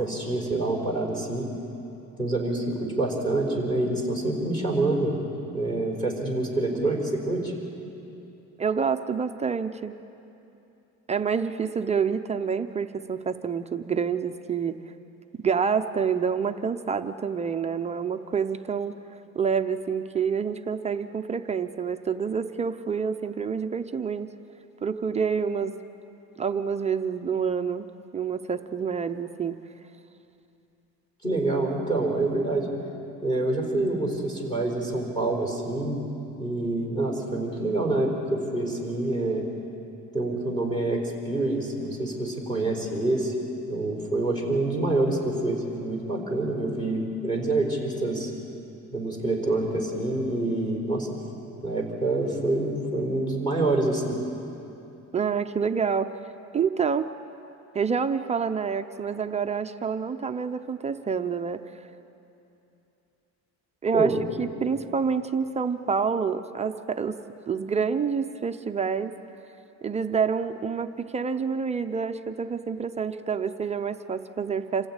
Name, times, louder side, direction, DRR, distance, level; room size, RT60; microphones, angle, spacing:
voice 1, 0.0-1.5 2.2-5.2 5.5-7.5 31.2-32.7 33.2-36.0 36.4-39.4 40.1-43.4 43.7-48.3 48.9-51.1 51.6-54.1 63.9-64.2, right 2 dB, 15° left, 0 dB, 4.3 m, -26 dB
voice 2, 8.6-9.9 11.1-14.8 15.4-18.9 19.4-24.3 24.8-25.7 26.4-27.9 28.1-29.6 55.1-56.1 56.5-57.1 57.7-61.6 63.8-64.1 64.4-67.2 67.5-69.1 69.8-74.9, right 6 dB, 20° right, 8 dB, 0.5 m, -27 dB
27.0 x 15.5 x 8.9 m, 2.8 s
cardioid pair, 155°, 33 cm